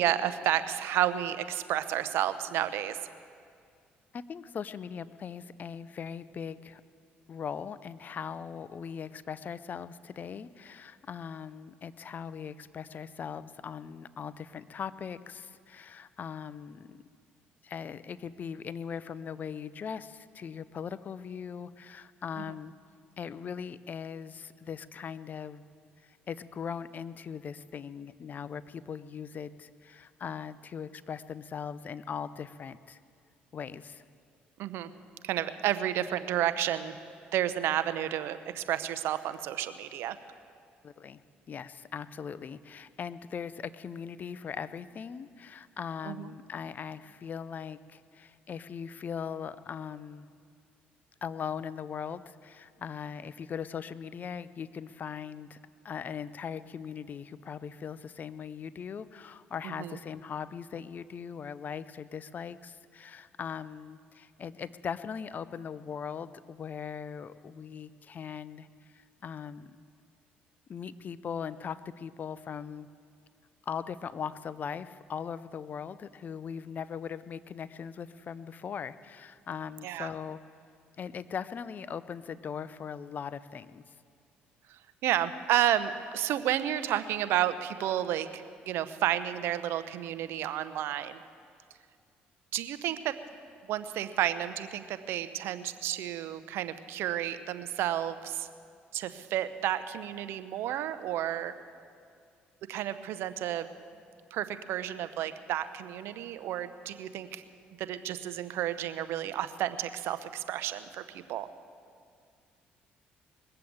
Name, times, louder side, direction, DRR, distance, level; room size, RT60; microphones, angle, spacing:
voice 1, 0.0-3.0 34.6-34.9 35.2-36.9 37.3-40.2 46.0-46.3 59.6-60.0 79.8-80.1 85.0-91.2 92.5-93.2 93.7-98.5 98.9-101.5 102.7-103.7 104.3-107.4 107.8-111.5, right 11 dB, 75° right, 13 dB, 0.7 m, -31 dB
voice 2, 4.1-6.8 7.3-17.0 17.6-22.7 23.2-25.6 26.0-33.0 33.5-34.0 40.8-41.2 41.5-50.3 51.2-55.6 55.8-69.8 70.7-72.9 73.7-80.4 81.0-83.8, left 7 dB, 45° left, 16 dB, 0.6 m, -40 dB
20.5 x 7.8 x 8.6 m, 2.2 s
supercardioid pair, 80°, 4 cm